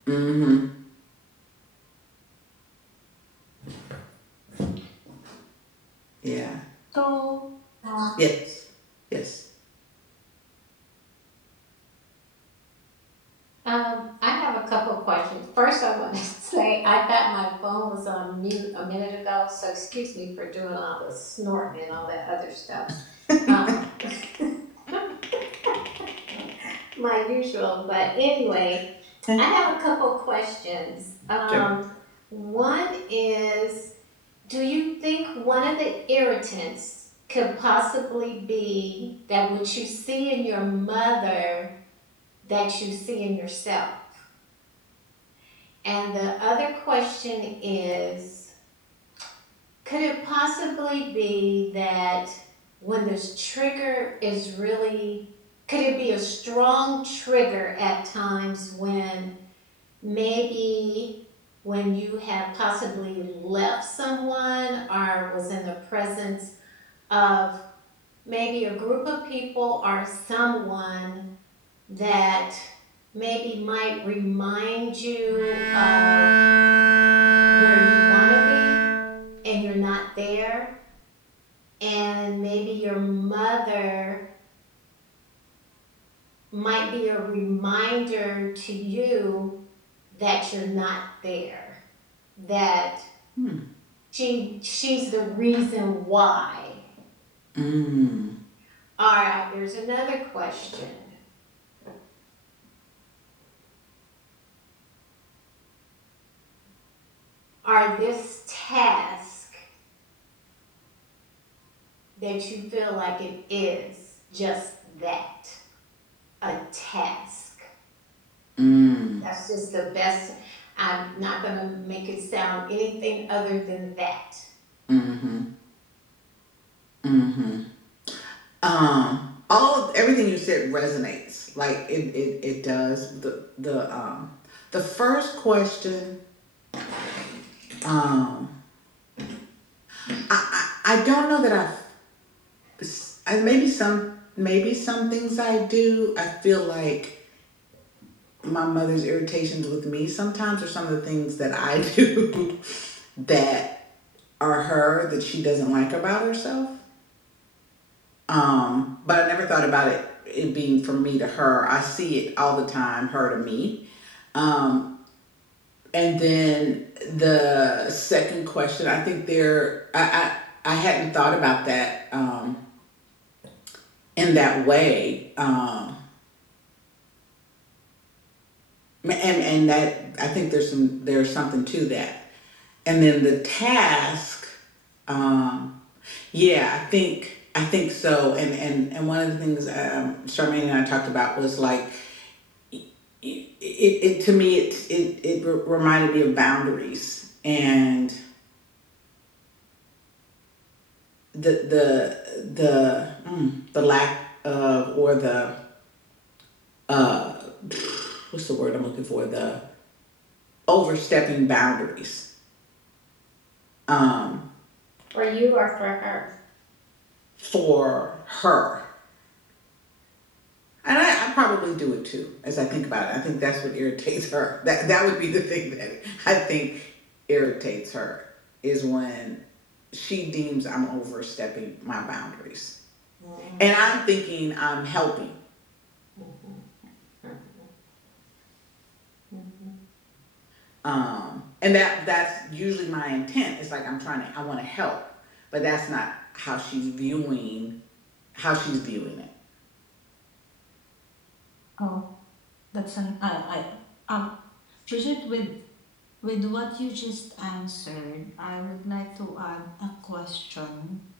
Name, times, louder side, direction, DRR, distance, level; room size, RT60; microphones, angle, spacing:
voice 1, 0.1-0.7 6.2-6.6 8.2-8.6 9.1-9.3 22.9-23.0 23.3-23.8 29.3-29.4 31.5-31.7 93.4-93.6 97.5-98.4 118.6-119.2 124.9-125.4 127.0-127.7 128.1-128.3 128.6-136.1 137.8-138.5 139.9-141.8 142.8-144.0 144.4-147.0 148.4-153.7 154.4-156.7 158.3-164.9 165.9-170.3 170.6-172.6 174.2-176.0 179.0-182.1 182.9-184.5 185.1-185.7 186.0-192.3 193.2-198.2 201.3-204.1 204.4-205.6 206.9-209.6 210.7-212.2 213.9-214.4 217.4-218.9 220.8-226.9 227.3-228.2 228.6-229.4 229.9-232.7 233.6-235.3 240.8-245.0 245.5-246.1 246.3-247.7 248.3-249.3, equal, 10° left, -1 dB, 0.6 m, -23 dB
voice 2, 3.6-4.0 4.5-4.7 5.1-5.4 7.8-8.1 13.6-22.8 23.5-24.5 24.9-25.0 25.3-28.8 29.4-31.8 32.3-33.7 34.5-36.9 37.3-41.7 42.4-43.9 45.8-48.2 49.9-52.4 52.8-55.2 55.7-59.3 60.0-61.1 61.6-66.4 67.1-67.5 68.3-71.2 71.9-72.7 73.1-76.3 77.5-78.8 79.4-80.7 81.8-84.2 86.5-89.5 90.1-91.8 92.4-92.9 94.1-96.8 99.0-101.0 107.6-109.2 112.2-113.9 114.3-115.6 116.4-117.3 117.6-117.7 119.2-124.4 136.7-137.9 139.2-139.4 140.1-140.3 215.1-216.3 233.2-233.6 236.2-236.6 237.2-237.6 239.3-239.7, right 1 dB, 35° right, -2 dB, 0.8 m, -25 dB
voice 3, 6.9-7.5 251.8-252.1 252.7-253.8 254.1-254.3 254.9-255.5 256.2-261.0, left 1 dB, 85° left, 2 dB, 0.7 m, -30 dB
Bowed string instrument, 75.3-79.4, right 7 dB, 65° right, 0.5 m, -17 dB
4.4 x 2.3 x 2.7 m, 0.69 s
head